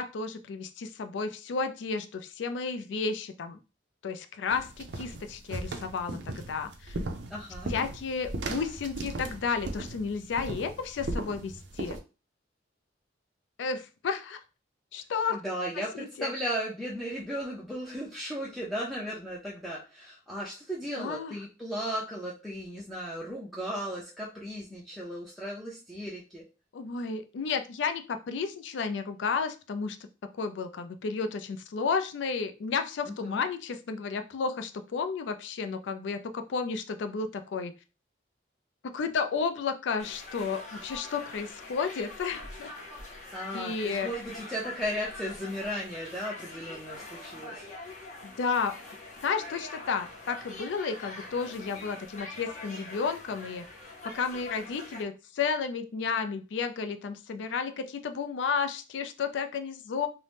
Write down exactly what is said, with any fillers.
тоже привезти с собой всю одежду, все мои вещи там. То есть краски, кисточки я рисовала тогда, Ага. всякие бусинки и так далее. То, что нельзя и это всё с собой везти. Э, ф Что? Да, я Простите. представляю, бедный ребенок был в шоке, да, наверное, тогда. А что ты делала? Ты А. плакала, ты, не знаю, ругалась, капризничала, устраивала истерики? Ой, нет, я не капризничала, не ругалась, потому что такой был как бы период очень сложный. У меня всё в Мгм. тумане, честно говоря. Плохо что помню вообще, но как бы я тока помню, что это был такой какое-то облако, что вообще что происходит. А, то есть, И может быть, у тя такая реакция замирания, да, определённая случилась? Да, знаешь, точно так. Так и было. И как бы тоже я была таким ответственным ребёнком. И пока мои родители целыми днями бегали, там собирали какие-то бумажки, что-то организовывали.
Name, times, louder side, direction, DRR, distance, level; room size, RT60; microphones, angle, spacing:
voice 1, 0.0-3.6 4.0-7.0 7.7-12.0 13.6-14.4 14.9-15.4 15.8-16.3 21.0-21.4 26.7-30.0 30.3-37.7 38.9-42.7 43.5-44.1 48.2-48.8 49.2-53.6 54.0-60.1, left 5 dB, 75° left, 8 dB, 0.3 m, -32 dB
sound 1, 4.5-12.0, right 2 dB, 70° right, 0.4 m, -37 dB
voice 2, 7.3-7.7 15.3-26.4 33.1-33.4 43.3-47.9, equal, ahead, -6 dB, 0.4 m, -36 dB
sound 2, 40.0-55.0, left 2 dB, 40° left, 0.7 m, -44 dB
2.7 x 2.0 x 3.3 m, 0.32 s
head